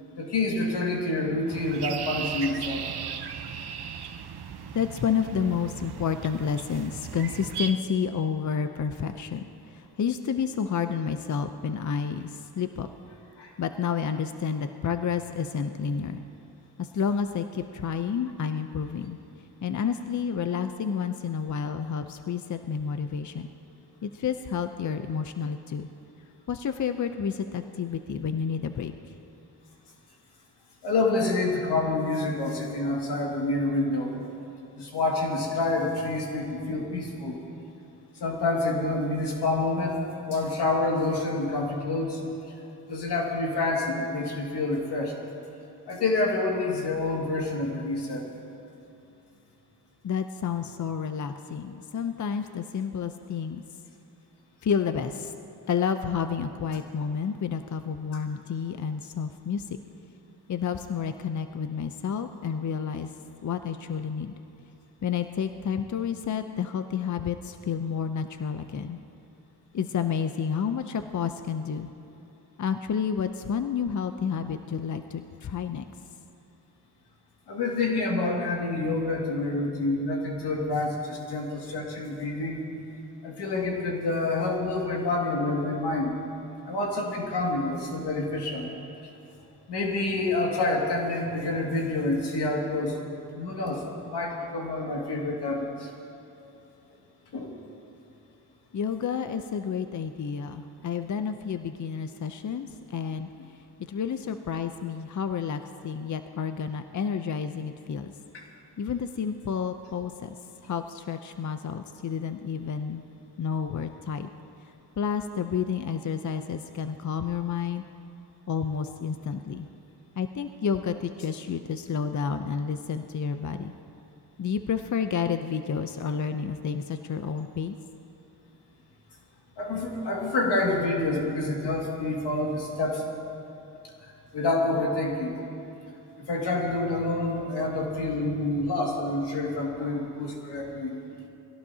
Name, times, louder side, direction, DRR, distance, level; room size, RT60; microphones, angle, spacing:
voice 1, 0.1-2.9 13.4-13.5 30.8-34.2 34.8-37.4 38.2-40.0 40.2-42.2 42.9-45.1 45.9-48.3 77.5-82.6 83.2-86.1 86.7-88.7 89.7-92.9 93.3-95.9 97.3-97.5 108.3-108.4 129.6-133.0 134.3-135.3 136.2-141.0, left 2 dB, 85° left, -1 dB, 2.3 m, -28 dB
sound 1, 1.5-7.7, right 7 dB, 75° right, 0.9 m, -37 dB
voice 2, 4.7-12.9 13.6-16.2 16.8-19.2 19.6-23.5 24.0-25.9 26.5-29.1 50.0-53.6 54.6-55.3 55.7-59.8 60.5-63.1 63.4-64.4 65.0-69.0 69.7-71.9 72.6-75.9 98.7-103.3 103.9-108.1 108.8-110.4 110.6-113.0 113.4-114.3 115.0-117.8 118.5-119.7 120.2-123.7 124.4-127.8, left 7 dB, 45° left, 8 dB, 0.7 m, -30 dB
21.5 x 17.0 x 2.8 m, 2.9 s
cardioid pair, 60°, 39 cm